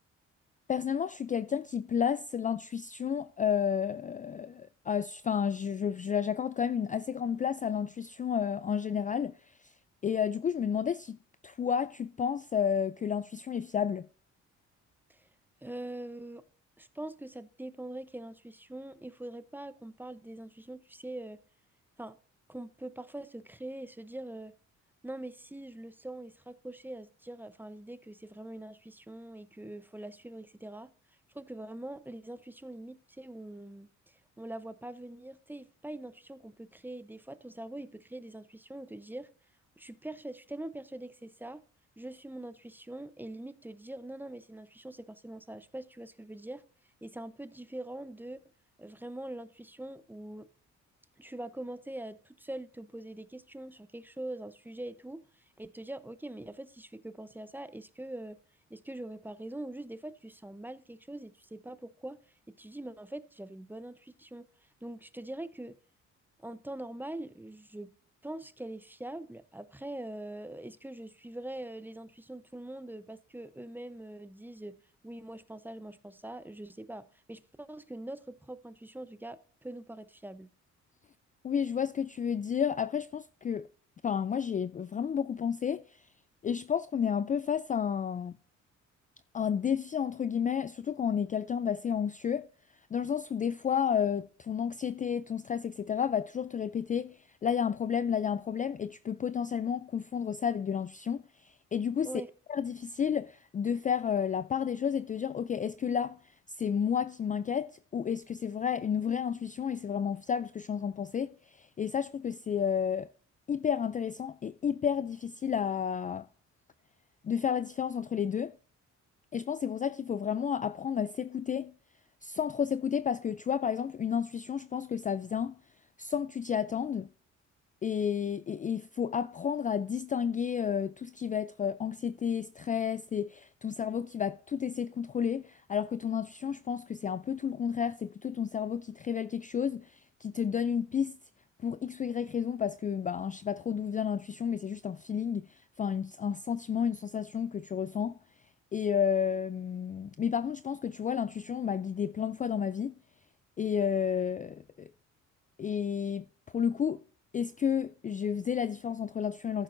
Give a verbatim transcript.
Personnellement, je suis quelqu'un qui place l'intuition, euh, à- enfin, je- je- je- j'accorde quand même une assez grande place à l'intuition euh, en général. Et euh, du coup, je me demandais si toi, tu penses euh, que l'intuition est fiable. Euh, je pense que ça dépendrait quelle intuition. Il faudrait pas qu'on parle des intuitions, tu sais, euh, enfin, qu'on peut parfois se créer et se dire euh, non, mais si je le sens et se raccrocher à se dire, enfin, l'idée que c'est vraiment une intuition et qu'il faut la suivre, et cetera. Je trouve que vraiment, les intuitions limites, tu sais, où on, on la voit pas venir, tu sais, pas une intuition qu'on peut créer. Des fois, ton cerveau, il peut créer des intuitions ou te dire, je suis persuadée, je suis tellement persuadée que c'est ça, je suis mon intuition, et limite te dire, non, non, mais c'est une intuition, c'est forcément ça. Je sais pas si tu vois ce que je veux dire. Et c'est un peu différent de euh, vraiment l'intuition où tu vas commencer à toute seule te poser des questions sur quelque chose, un sujet et tout, et te dire, ok, mais en fait, si je fais que penser à ça, est-ce que, euh, est-ce que j'aurais pas raison? Ou juste des fois, tu sens mal quelque chose et tu sais pas pourquoi, et tu dis, mais en fait, j'avais une bonne intuition. Donc, je te dirais que en temps normal, je pense qu'elle est fiable. Après, euh, est-ce que je suivrai euh, les intuitions de tout le monde parce que eux-mêmes euh, disent euh, oui, moi je pense ça, moi je pense ça, je sais pas. Mais je pense que notre propre intuition, en tout cas, peut nous paraître fiable. Oui, je vois ce que tu veux dire. Après, je pense que, enfin, moi, j'y ai vraiment beaucoup pensé. Et je pense qu'on est un peu face à un, un défi, entre guillemets, surtout quand on est quelqu'un d'assez anxieux, dans le sens où des fois, euh, ton anxiété, ton stress, et cetera, va toujours te répéter, là, il y a un problème, là, il y a un problème, et tu peux potentiellement confondre ça avec de l'intuition. Et du coup, c'est Oui, hyper difficile de faire euh, la part des choses et de te dire, ok, est-ce que là, c'est moi qui m'inquiète, ou est-ce que c'est vrai, une vraie intuition et c'est vraiment fiable ce que je suis en train de penser? Et ça, je trouve que c'est euh, hyper intéressant et hyper difficile à... de faire la différence entre les deux. Et je pense que c'est pour ça qu'il faut vraiment apprendre à s'écouter sans trop s'écouter parce que tu vois, par exemple, une intuition, je pense que ça vient sans que tu t'y attendes. Et il faut apprendre à distinguer euh, tout ce qui va être euh, anxiété, stress et ton cerveau qui va tout essayer de contrôler. Alors que ton intuition, je pense que c'est un peu tout le contraire. C'est plutôt ton cerveau qui te révèle quelque chose, qui te donne une piste pour X ou Y raison parce que bah, je sais pas trop d'où vient l'intuition, mais c'est juste un feeling, enfin une- un sentiment, une sensation que tu ressens. Et euh, mais par contre, je pense que tu vois, l'intuition m'a guidée plein de fois dans ma vie. Et, euh, et pour le coup, est-ce que je faisais la différence entre l'intuition et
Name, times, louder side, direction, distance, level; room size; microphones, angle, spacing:
voice 1, 0.7-9.7 10.0-11.2 11.4-14.1 81.4-83.7 84.0-86.0 86.4-88.3 89.3-92.5 92.9-102.1 102.5-106.2 106.6-113.1 113.5-116.3 117.2-118.5 119.3-121.7 122.2-125.6 126.0-127.1 127.8-141.2 141.6-148.2 148.7-152.9 153.6-154.9 155.6-156.2 156.5-157.0 157.3-159.6, left 8 dB, 25° left, 0.3 m, -31 dB
voice 2, 15.6-16.4 16.8-21.4 22.0-22.2 22.5-24.5 25.0-30.9 31.3-39.3 39.8-41.6 42.0-46.6 47.0-48.4 48.8-50.5 51.2-58.4 58.7-62.2 62.6-64.5 64.8-65.8 66.4-67.9 68.2-74.8 75.0-80.5 102.0-102.3, right 1 dB, 5° right, 0.7 m, -43 dB
14.5 x 7.3 x 2.6 m
cardioid pair, 90°, 30 cm